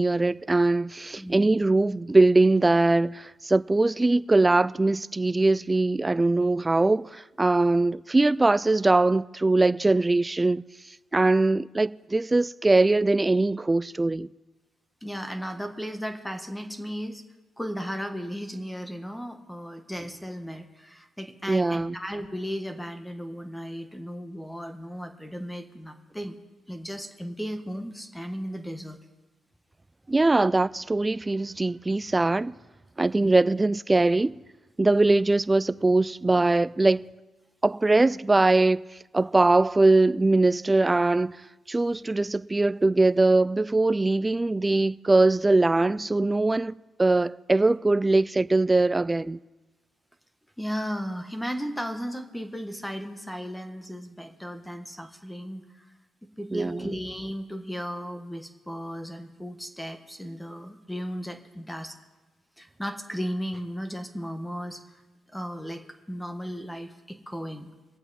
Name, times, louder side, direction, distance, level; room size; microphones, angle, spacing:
voice 1, 0.0-10.6 11.1-14.3 21.5-22.0 30.1-32.5 33.0-34.4 34.8-37.0 37.6-38.8 39.1-41.4 41.7-46.7 47.0-49.4 56.5-56.9, right 2 dB, 20° right, 0.3 m, -22 dB
voice 2, 1.2-1.6 15.0-17.2 17.6-26.4 26.7-29.0 33.2-33.3 50.6-55.8 56.4-61.9 62.6-64.8 65.3-65.8 66.1-67.7, equal, 5° left, 1.3 m, -35 dB
23.0 x 8.0 x 4.2 m
cardioid pair, 90°, 0 cm